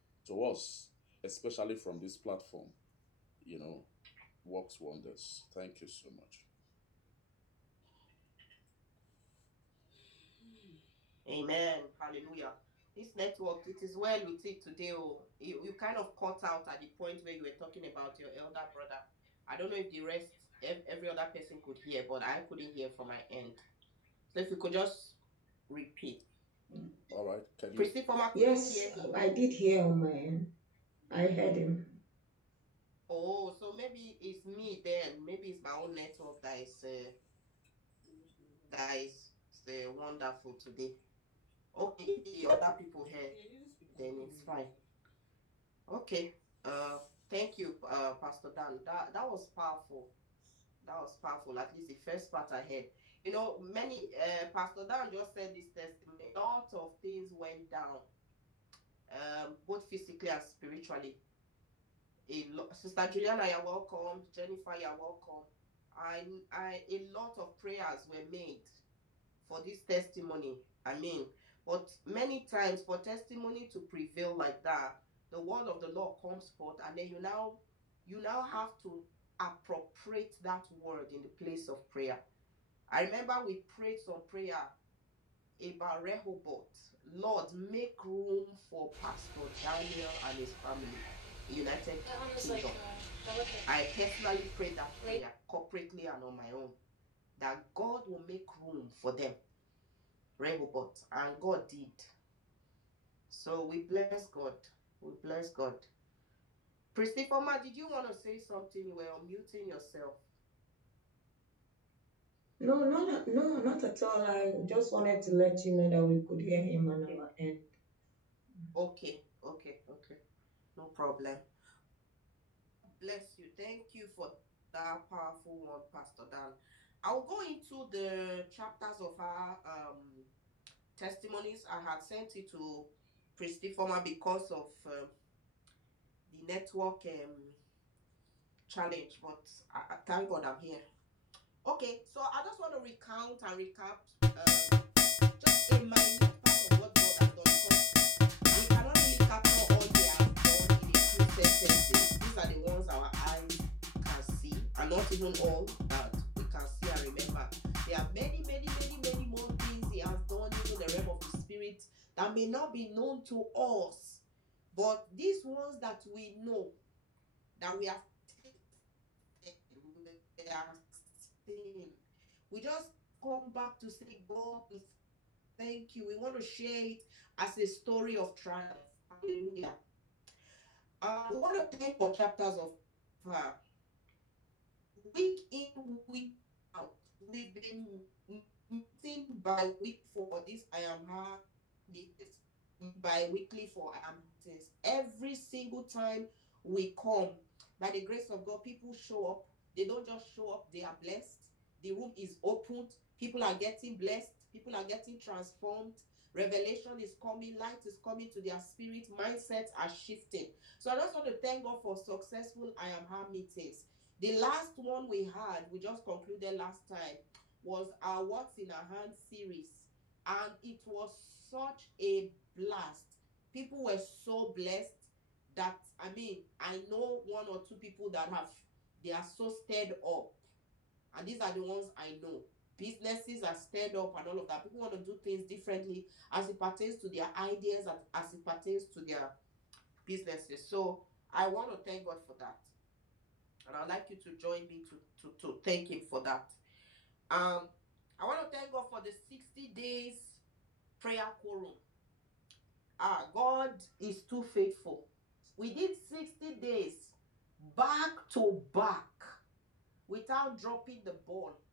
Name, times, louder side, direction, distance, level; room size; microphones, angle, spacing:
voice 1, 0.3-0.8 1.2-2.0 2.3-2.4 3.5-3.8 4.5-5.7 27.1-27.8, left 4 dB, 30° left, 0.5 m, -42 dB
voice 2, 11.3-12.5 13.0-19.0 19.5-20.2 20.6-23.5 24.3-25.1 25.7-26.1 27.8-29.2 33.1-37.1 38.7-39.3 39.7-40.9 41.7-43.3 44.0-44.7 45.9-46.3 46.6-47.0 47.3-50.0 50.9-52.8 53.2-58.0 59.1-61.1 62.3-65.4 65.9-68.6 69.5-70.6 70.8-71.3 71.7-74.9 75.3-77.6 78.1-79.0 79.4-82.2 82.9-84.7 85.6-91.0 91.5-92.8 93.7-96.7 97.4-99.3 100.4-102.1 103.3-104.5 105.0-105.7 106.9-110.1 117.1-117.2 118.7-120.0 120.8-121.4 122.8-124.3 124.7-126.5 127.0-130.2 131.0-132.8 133.4-135.1 136.3-137.5 138.7-140.8 141.6-144.0 144.3-144.7 145.4-147.8 148.5-153.5 154.0-156.1 156.4-157.5 157.9-161.7 162.2-164.2 164.7-166.7 167.6-168.0 169.4-170.8 171.5-172.0 172.5-172.9 173.2-174.8 175.6-178.8 179.1-179.7 180.4-180.6 181.0-182.7 183.2-183.5 185.0-186.3 186.7-186.9 187.2-188.0 188.3-188.4 188.7-191.4 191.9-192.3 192.8-196.3 196.6-197.4 197.8-199.4 199.7-201.2 201.8-202.9 203.2-204.3 204.5-205.9 206.3-213.7 214.2-217.2 217.6-219.6 220.3-221.2 221.5-222.9 223.5-224.8 225.6-225.7 226.0-228.5 229.0-230.2 231.1-232.4 232.8-239.3 240.1-241.0 241.3-242.5 243.7-244.8 245.4-246.4 246.9-247.0 247.3-247.7 248.2-250.2 251.0-251.7 253.0-255.0 255.6-256.9 257.6-259.4 260.1-261.5, right 1 dB, 60° right, 1.2 m, -40 dB
voice 3, 28.3-30.5 31.1-32.0 112.6-117.6 118.6-118.8, right 3 dB, 40° right, 0.9 m, -31 dB
sound 1, 88.9-95.2, right 2 dB, 75° right, 3.0 m, -44 dB
sound 2, 144.2-152.2, left 5 dB, 85° left, 0.6 m, -25 dB
sound 3, 148.3-161.4, equal, 15° right, 1.0 m, -38 dB
5.4 x 3.0 x 3.1 m
head